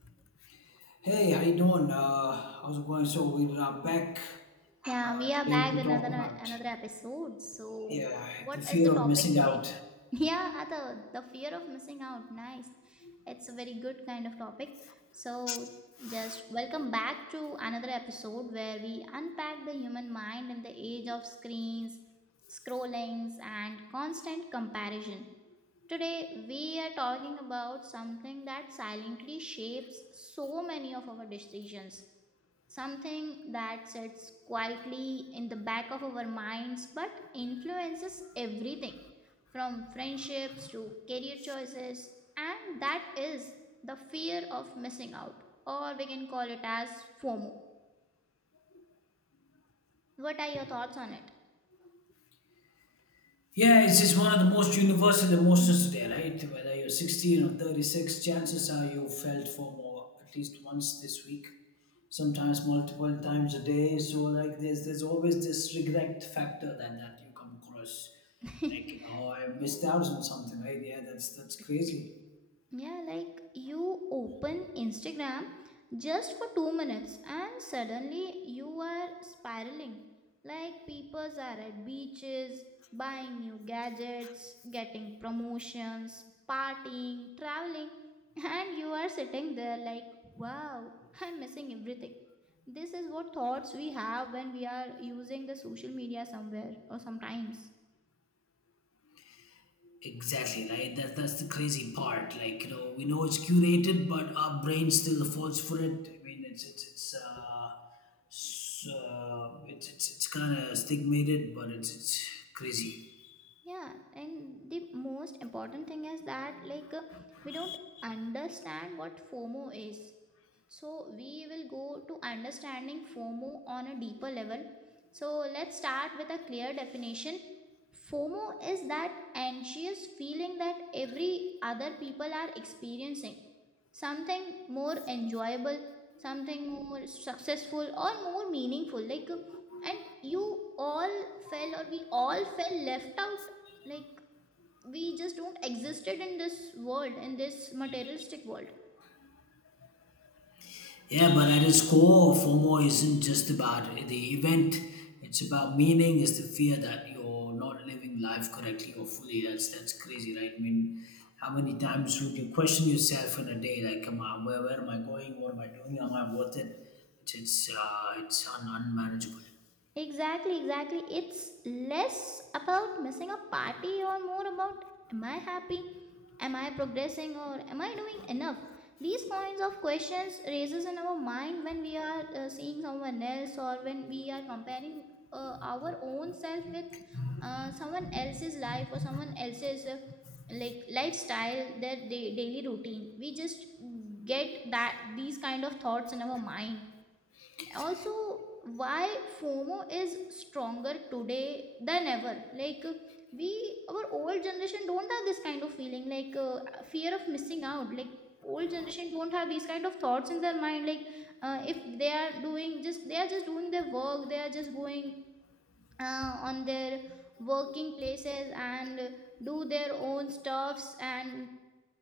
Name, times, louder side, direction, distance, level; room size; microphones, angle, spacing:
voice 1, 1.0-4.4 5.0-6.6 7.9-9.8 13.0-13.1 15.5-15.6 16.0-16.3 53.6-61.5 62.1-68.1 68.7-68.8 69.1-72.1 100.0-107.8 108.3-113.0 113.3-113.4 117.5-117.8 122.8-123.3 136.2-136.4 139.5-139.9 141.5-141.7 149.2-149.3 150.6-166.7 167.3-169.4 185.4-185.5 187.1-187.7 188.0-188.4 188.7-189.2 197.4-197.8, left 3 dB, 85° left, 1.4 m, -30 dB
voice 2, 4.8-8.1 8.4-9.6 10.1-12.6 13.3-14.7 15.2-15.7 16.0-21.9 22.5-25.2 25.9-32.0 32.7-38.9 39.5-42.1 42.4-43.5 43.8-45.3 45.7-47.5 50.2-51.2 68.4-69.2 69.6-69.9 72.7-73.3 73.5-75.5 75.9-80.0 80.4-82.6 82.9-86.2 86.5-87.9 88.4-90.0 90.3-92.1 92.7-97.7 113.6-117.0 117.4-117.7 118.0-120.1 120.7-124.6 125.2-127.4 128.1-133.4 133.9-135.8 136.2-139.4 139.8-143.4 143.9-144.0 144.8-148.7 170.0-174.8 175.1-175.8 176.4-178.6 179.0-185.0 185.3-186.8 187.4-190.0 190.5-196.8 197.7-203.0 203.3-208.1 208.4-215.1 216.0-217.0 217.4-219.1 219.4-221.5, equal, 5° right, 1.8 m, -37 dB
22.5 x 19.5 x 7.5 m
head